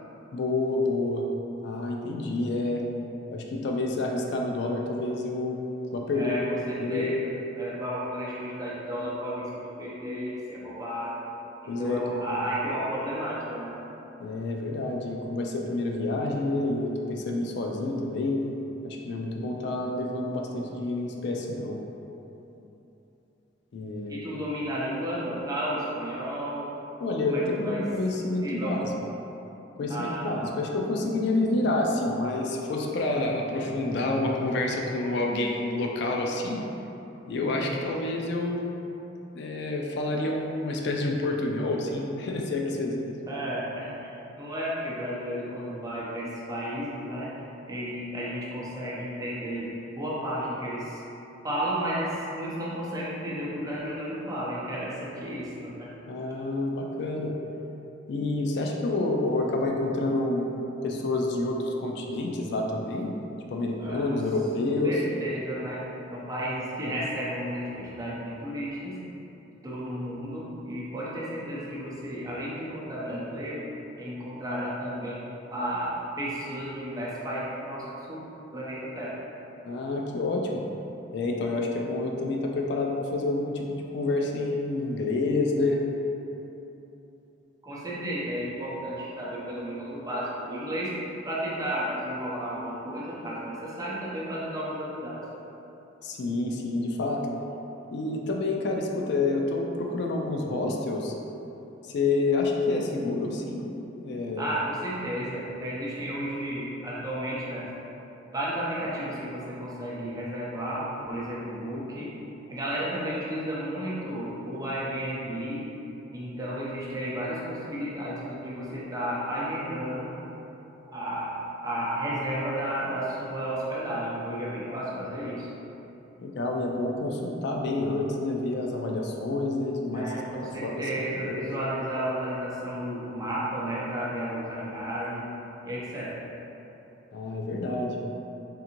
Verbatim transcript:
Boa, boa. Ah, entendi. É, acho que talvez arriscar no dólar, talvez eu vá perder um É, com pouquinho ali. certeza. É, vai uma grande quantidade de dólar corre o risco de perder, de ser roubado. Pois é, Então, cara. aí tem uma problemática, né? É verdade. Como vai ser a primeira viagem, né? E eu tô pensando em ir sozinho também. Acho que não é muito bom estar levando bastante dinheiro em espécie, não. E tu domina a língua local, espanhol? Olha, Como eu é que tu vai tenho se conhecimento básico. locomover? Conhecimento básico. Acho que eu conseguiria me virar, assim, mas se fosse para aprofundar uma conversa com alguém local, assim, eu acho que talvez eu é, falaria uma espécie de um portunhol, assim, se é que isso existe. É, não é porque brasileiro, quando vai para esses países, né, ele, a gente consegue entender boa parte do que eles falam, mas muitos não conseguem entender o que o brasileiro fala. É interessante isso, né? Ah, bacana. E você acha que eu vou acabar encontrando pessoas de outros continentes lá também? Tipo americanos, europeus? Certeza, né? É um país que recebe uma grande quantidade de turistas de todo o mundo e pode ter certeza que você, além de encontrar brasileiro, encontrará também a pessoas de diversos países do nosso planeta Terra. Ah, que ótimo. É, então eu acho que é bom eu também estar preparado para fazer algum tipo de conversa em inglês, né? Com certeza, é importante saber pelo menos o básico do inglês para tentar desenrolar alguma coisa, caso necessário, e também fazer novas amizades. Sim, sim, de fato. E também, cara, escuta, eu tô procurando alguns hostels. Você acha que é seguro, assim? É, Ah, com certeza. Existem hoje, atualmente, né, vários aplicativos que você consegue reservar, por exemplo, o Book. A galera também utiliza muito o Airbnb, então existem aí várias possibilidades de você estar agendando a, a reserva da, da sua hospedagem. Hoje é bem fácil fazer isso. legal, e é bom consultar bem antes, né? Ver as avaliações, né? Tudo mais, essas É, com plataformas são certeza, boas. visualizar a localização do, do mapa, né, para ver a usabilidade e etcétera. Ah, é verdade.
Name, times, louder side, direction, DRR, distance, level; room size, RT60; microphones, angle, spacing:
voice 1, 0.3-1.3 1.6-2.8 3.3-6.4 6.8-7.1 11.7-12.2 12.7-12.8 14.2-18.4 18.8-21.8 23.7-24.2 27.0-28.9 29.8-36.7 37.3-38.6 39.3-43.1 56.1-57.3 58.1-60.5 60.8-63.2 63.5-65.0 79.6-80.6 81.1-85.8 96.0-97.3 97.9-101.1 101.9-103.7 104.0-104.5 126.2-131.4 137.1-138.0, left 2 dB, 60° left, 0 dB, 0.3 m, -28 dB
voice 2, 6.1-7.3 7.6-9.5 9.8-11.1 11.6-13.8 24.1-26.7 27.0-27.8 28.4-28.8 29.9-30.4 37.5-37.9 43.3-43.9 44.4-47.3 47.7-51.0 51.4-55.9 63.8-64.2 64.8-65.8 66.1-69.0 69.6-73.7 74.0-75.2 75.5-78.2 78.5-79.2 87.6-90.9 91.2-95.2 104.4-107.7 108.3-112.1 112.5-115.7 116.1-120.1 120.9-125.5 129.9-135.3 135.6-136.2, equal, 20° right, -7 dB, 0.6 m, -33 dB
3.7 x 2.6 x 2.9 m, 3.0 s
head